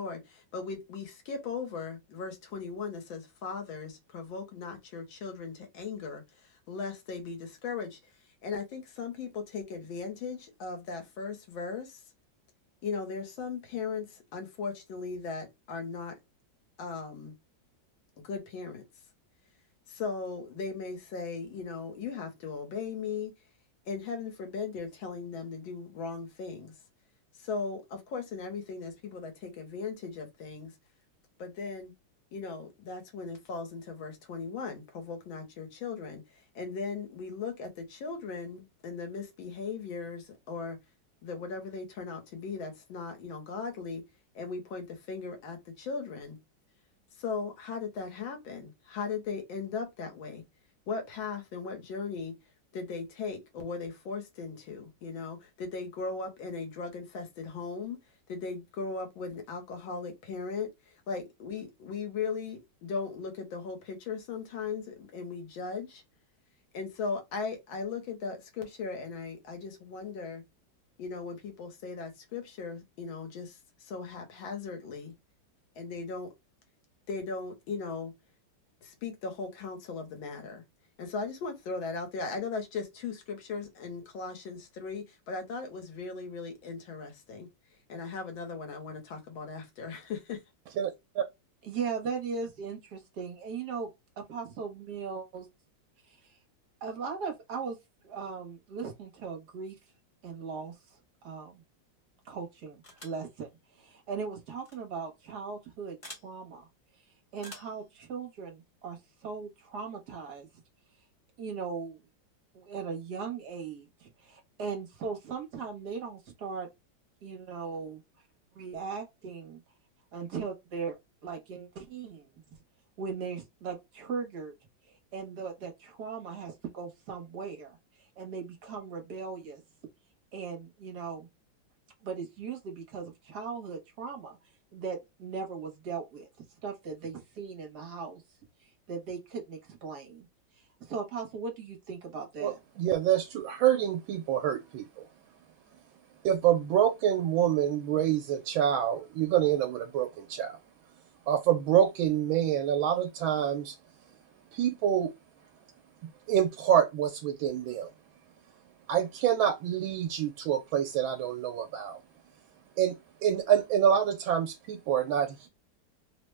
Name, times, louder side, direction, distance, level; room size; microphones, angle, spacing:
voice 1, 0.0-6.2 6.7-8.0 8.4-12.0 12.8-16.1 16.8-17.3 18.2-18.8 19.9-23.3 23.9-26.8 27.4-30.7 31.4-31.9 32.3-36.2 36.5-40.8 41.2-44.0 44.3-46.4 47.2-50.4 50.9-52.3 52.7-58.0 58.3-60.7 61.1-66.0 66.7-70.4 71.0-75.1 75.8-76.3 77.1-78.1 78.8-80.6 81.0-87.5 87.9-90.4, left 5 dB, 80° left, 1.7 m, -38 dB
voice 2, 90.8-91.2 142.4-145.0 146.2-150.6 151.3-153.7 154.5-155.1 156.0-157.9 158.9-162.0 162.8-162.9 163.2-165.5, right 10 dB, 85° right, 1.4 m, -26 dB
voice 3, 91.6-93.9 94.2-95.5 96.8-97.8 98.0-99.8 100.2-100.7 101.2-101.6 102.2-103.5 103.8-106.0 106.2-106.7 107.3-110.5 111.4-112.0 112.5-116.7 117.2-118.0 118.5-119.6 120.1-121.0 121.2-122.3 123.0-124.5 125.1-127.8 128.2-129.6 130.3-131.3 132.0-134.4 134.7-136.3 136.6-138.2 138.9-140.3 140.8-142.6, right 5 dB, 60° right, 1.4 m, -38 dB
sound 1, 102.8-103.3 104.6-104.8 106.0-106.3 107.4-107.8, left 1 dB, 25° left, 0.8 m, -47 dB
3.6 x 2.1 x 3.2 m
omnidirectional pair, 2.1 m